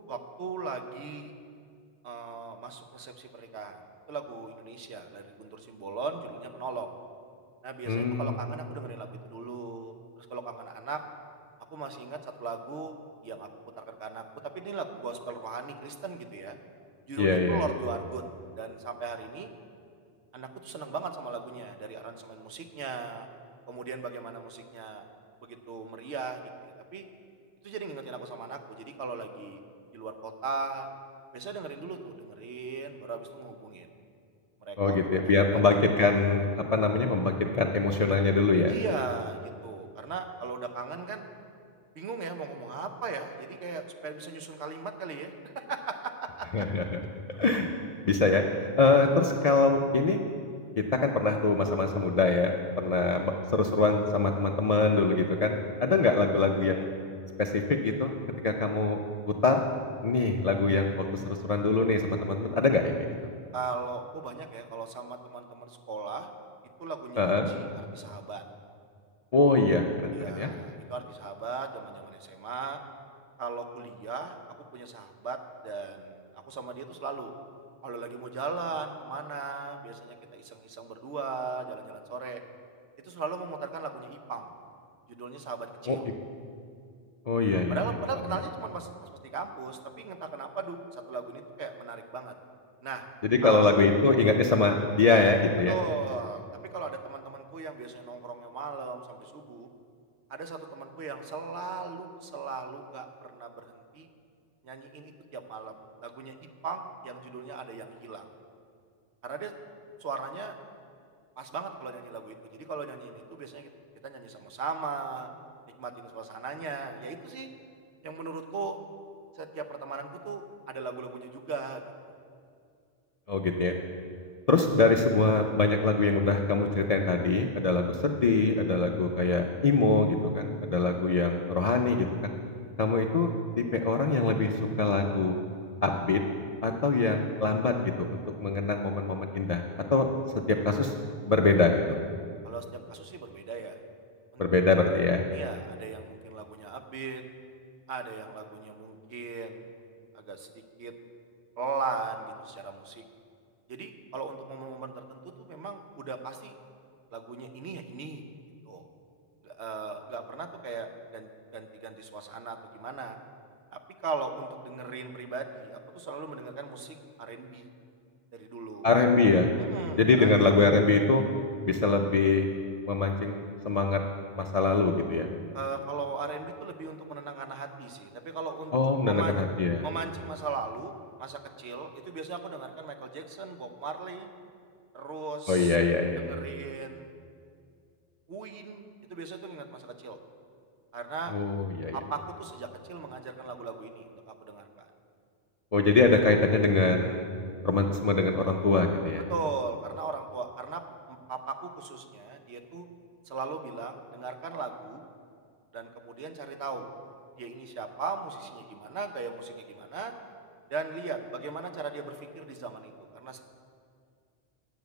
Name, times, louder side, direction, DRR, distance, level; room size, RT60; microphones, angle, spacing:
voice 1, 0.1-1.3 2.0-3.8 4.1-6.9 7.6-9.9 10.3-11.0 11.7-12.9 13.2-13.5 13.8-16.6 17.1-18.2 18.6-19.5 20.3-23.3 23.7-25.1 25.4-26.4 26.9-27.1 27.6-29.6 29.9-30.9 31.3-33.9 34.6-35.6 38.7-41.3 42.0-46.7 63.5-66.3 66.8-67.6 67.9-68.4 70.1-72.8 73.4-74.4 74.7-77.3 77.8-82.4 83.0-84.5 85.1-86.1 87.7-92.3 92.8-93.0 93.4-93.7 95.7-96.5 96.7-99.7 100.3-104.1 104.6-105.8 106.0-106.3 106.6-108.3 109.2-109.5 110.0-110.5 111.4-113.7 114.0-115.3 115.8-117.5 118.0-118.8 119.4-121.8 142.4-143.8 144.3-144.5 145.3-147.2 147.9-149.7 150.1-150.5 150.8-150.9 151.6-153.0 153.7-156.5 157.1-158.2 158.7-158.9 159.4-163.2 163.7-167.7 168.3-168.9 169.6-170.3 175.5-178.7 179.1-179.4 179.8-184.3 184.9-185.8 186.2-187.1 188.3-190.2 190.9-191.3 191.9-194.9 199.3-200.8 201.1-202.9 203.3-205.0 205.7-206.9 207.4-210.1 210.7-213.5, right 4 dB, 75° right, 7 dB, 1.0 m, -38 dB
voice 2, 7.9-8.3 17.2-17.6 34.8-38.8 46.5-47.0 47.4-47.7 48.0-50.2 51.0-56.9 57.4-58.1 58.4-59.0 59.4-59.6 60.0-63.1 67.2-67.5 69.3-70.5 85.9-86.0 87.3-87.8 93.2-95.7 123.3-123.7 124.5-132.3 132.8-133.3 133.7-135.3 135.8-136.2 136.6-139.6 139.9-140.1 140.5-140.9 141.2-141.8 144.4-145.2 168.8-169.5 170.0-171.2 171.7-172.5 172.9-174.0 174.4-175.3 178.7-179.8 185.5-186.4 191.3-192.0 195.7-197.3 197.6-199.2, left 3 dB, 50° left, 3 dB, 0.4 m, -24 dB
8.1 x 7.0 x 7.9 m, 2.2 s
omnidirectional pair, 1.2 m